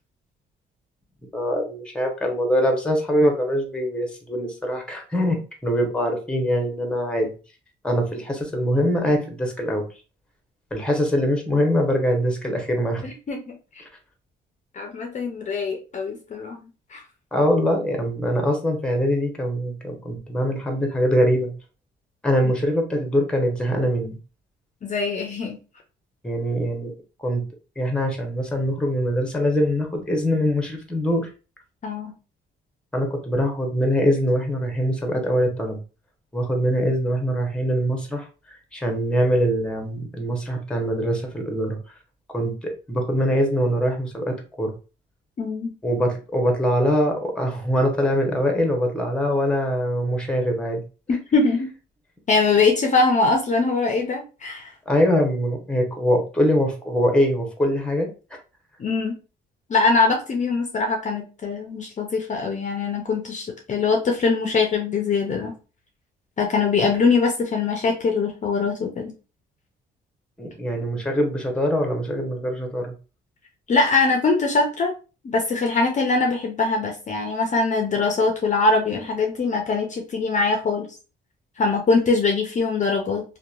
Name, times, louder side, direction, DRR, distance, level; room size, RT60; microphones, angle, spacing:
voice 1, 1.3-7.3 7.8-9.9 10.7-13.1 13.8-13.9 17.3-21.5 22.2-24.2 26.2-26.9 27.2-27.4 27.8-31.3 32.9-35.8 36.3-41.8 42.3-44.8 45.8-50.8 54.9-58.1 70.4-72.9, equal, 5° left, 3 dB, 0.8 m, -23 dB
voice 2, 13.0-13.5 14.7-16.6 16.9-17.0 22.4-22.5 24.8-25.6 31.8-32.1 45.4-45.7 51.1-51.7 52.3-54.7 58.8-59.2 59.7-65.5 66.4-69.1 73.7-74.9 75.2-80.9 81.6-83.2, left 4 dB, 40° left, 3 dB, 0.5 m, -22 dB
2.8 x 2.2 x 2.4 m, 0.34 s
cardioid pair, 90°, 20 cm